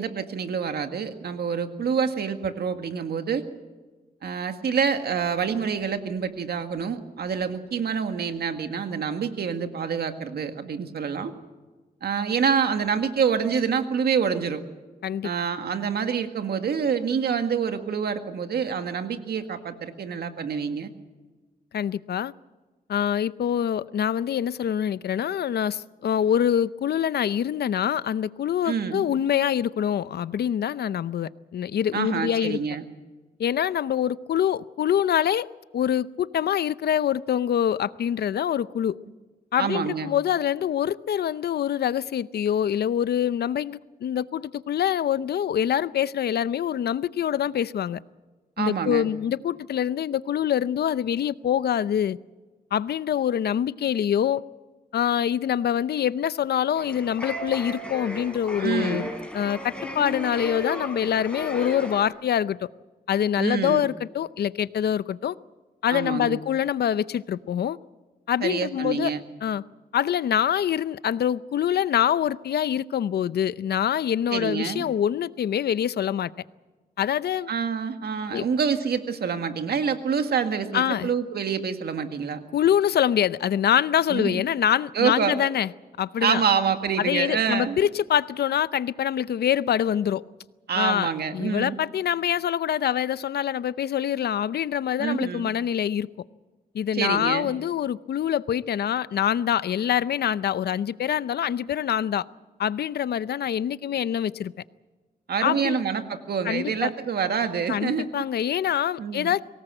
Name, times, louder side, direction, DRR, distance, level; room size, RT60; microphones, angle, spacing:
voice 1, 0.0-3.4 4.2-11.3 12.0-14.6 15.2-20.9 28.7-29.0 31.9-32.8 39.6-40.1 48.6-49.1 58.6-59.1 63.4-63.9 65.9-66.4 68.4-69.2 74.3-74.8 77.5-82.4 84.1-84.4 84.9-85.4 86.2-87.8 90.7-91.8 95.0-95.5 96.9-97.5 105.3-108.1 109.0-109.3, right 6 dB, 85° right, 7 dB, 1.9 m, -27 dB
voice 2, 21.7-22.3 22.9-32.6 33.4-35.5 35.7-39.0 39.5-48.0 48.6-52.2 52.7-54.4 54.9-59.0 59.3-62.6 63.1-65.4 65.8-67.8 68.3-69.1 69.4-69.6 69.9-76.3 77.0-77.5 78.3-78.5 80.7-81.1 82.5-85.7 86.0-86.4 87.0-90.2 90.8-96.1 96.7-102.2 102.6-104.5 105.4-105.8 106.4-106.9 107.7-109.4, left 9 dB, 85° left, 17 dB, 0.6 m, -25 dB
sound 1, 56.8-62.0, equal, 5° left, 5.5 m, -35 dB
24.0 x 18.5 x 7.8 m, 1.3 s
wide cardioid pair, 95°, 16 cm